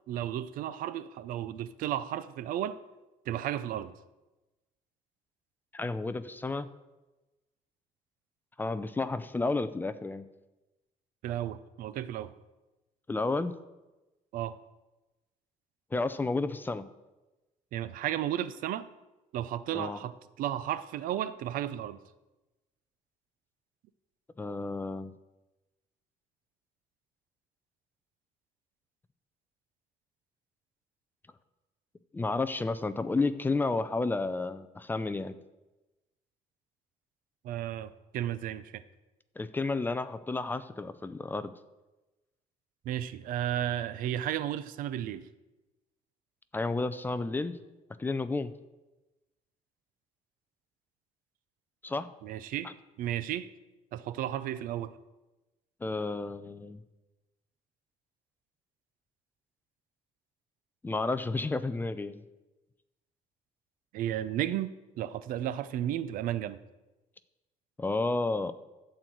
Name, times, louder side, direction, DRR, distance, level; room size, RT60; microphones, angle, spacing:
voice 1, 0.1-2.8 3.3-3.9 11.2-12.3 14.3-14.6 17.7-18.9 19.3-22.0 37.4-38.8 42.9-45.3 52.2-53.5 53.9-54.9 63.9-66.6, right 11 dB, 75° right, 15 dB, 0.6 m, -33 dB
voice 2, 5.7-6.7 8.6-10.2 13.1-13.5 15.9-16.8 19.7-20.0 24.4-25.1 32.1-35.3 39.4-41.5 46.5-47.6 48.0-48.5 51.8-52.1 52.6-52.7 55.8-56.8 60.8-62.2 67.8-68.5, left 3 dB, 15° left, 12 dB, 0.4 m, -31 dB
12.5 x 4.6 x 7.8 m, 1.1 s
cardioid pair, 150°, 15 cm